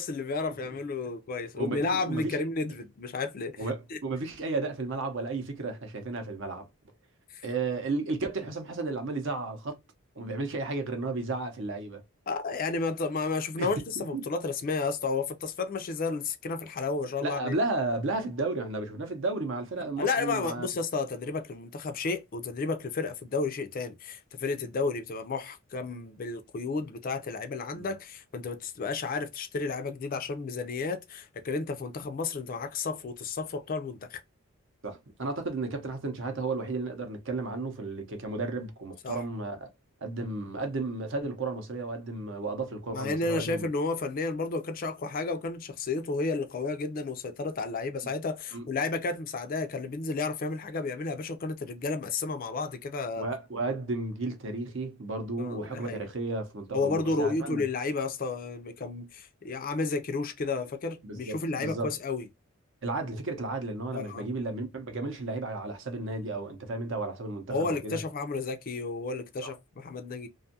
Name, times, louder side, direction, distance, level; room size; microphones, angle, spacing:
voice 1, 0.0-4.0 7.3-7.4 12.3-17.6 20.0-34.2 39.0-39.2 42.9-53.3 55.4-56.0 56.7-62.3 63.9-64.3 67.5-70.3, left 3 dB, 40° left, 0.4 m, -32 dB
voice 2, 1.6-2.4 3.6-6.7 7.4-9.8 10.2-12.0 13.6-14.2 17.2-20.7 27.7-27.9 34.8-39.7 40.0-43.7 48.5-48.7 53.2-57.6 61.0-61.9 62.8-68.0 69.4-69.5, right 3 dB, 60° right, 0.7 m, -33 dB
2.5 x 2.3 x 2.6 m
head